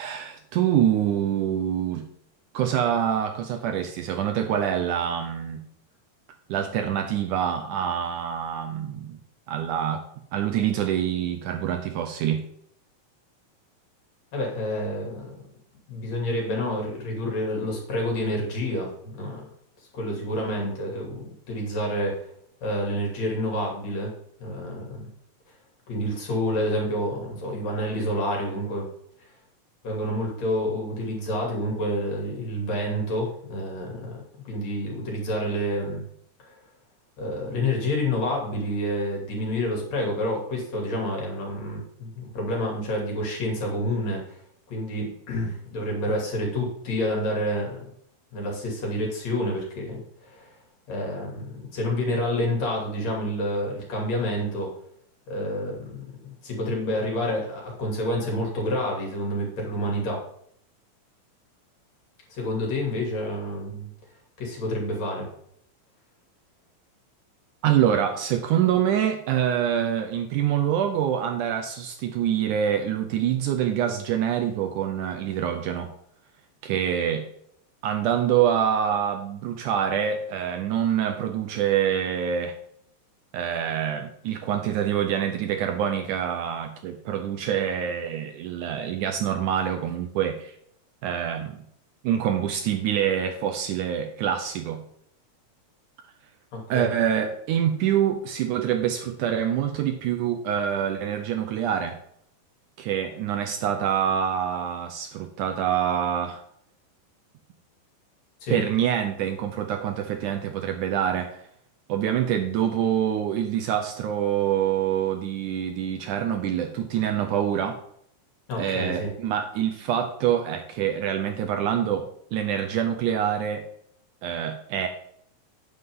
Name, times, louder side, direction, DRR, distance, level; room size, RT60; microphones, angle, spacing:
voice 1, 0.0-2.1 2.5-5.6 6.5-9.2 9.5-10.0 10.3-12.4 67.6-75.9 76.6-77.3 77.8-82.6 83.3-90.6 91.0-91.6 92.0-94.9 96.7-102.0 102.8-106.4 108.5-111.4 111.9-117.8 118.6-123.7 124.2-124.9, right 9 dB, 75° right, 6 dB, 2.0 m, -25 dB
voice 2, 14.3-15.4 15.9-19.5 19.9-22.2 22.6-24.1 24.4-25.1 25.9-28.9 29.8-36.0 36.5-36.6 37.2-44.4 44.7-47.9 48.3-50.5 50.9-54.7 55.3-60.2 62.3-63.9 64.4-65.3 96.5-96.9 108.4-108.6 118.5-119.1, left 1 dB, 50° left, -1 dB, 3.8 m, -28 dB
9.6 x 9.5 x 3.7 m, 0.69 s
omnidirectional pair, 4.0 m